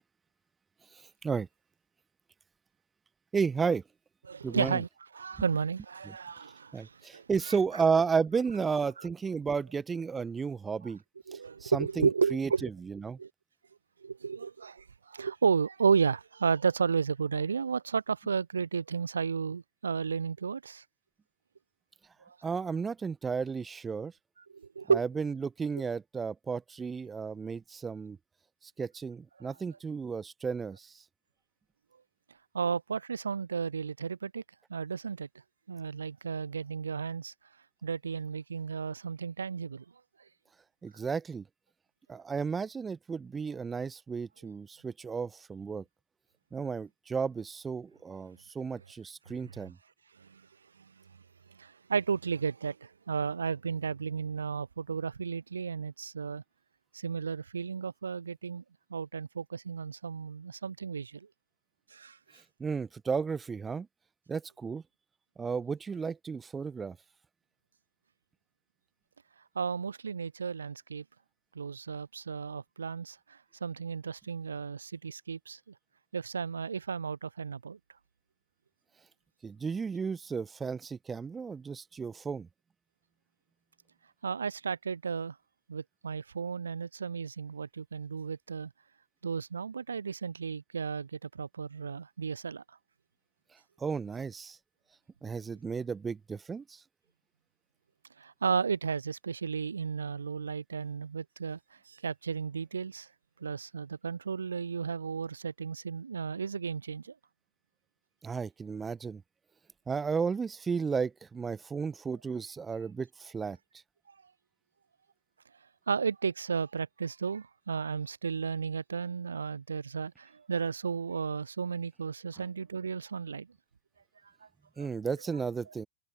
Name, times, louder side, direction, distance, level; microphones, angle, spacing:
voice 1, 0.9-1.5 3.3-3.8 4.4-4.8 6.7-11.0 11.3-13.2 22.4-24.1 24.9-28.2 28.6-31.0 40.8-41.4 42.1-45.8 46.5-49.8 62.6-63.9 64.3-64.8 65.4-67.0 79.4-82.5 93.8-94.6 95.2-96.8 108.2-109.2 109.9-113.6 124.8-125.9, right 5 dB, 15° right, 1.2 m, -33 dB
voice 2, 4.3-4.9 5.1-7.5 9.0-9.1 11.3-12.7 13.2-13.3 14.0-20.8 22.2-22.4 24.5-25.0 32.5-34.4 34.7-35.3 35.7-37.3 37.8-39.8 50.2-50.4 51.6-56.4 56.9-58.6 58.9-61.3 61.9-62.2 69.5-71.0 71.5-75.6 76.1-77.8 84.2-85.4 85.7-88.7 89.2-92.6 98.2-101.6 101.9-103.1 103.4-107.1 115.9-123.5 124.8-124.9, right 6 dB, 75° right, 0.8 m, -33 dB
figure-of-eight pair, 90°, 0 cm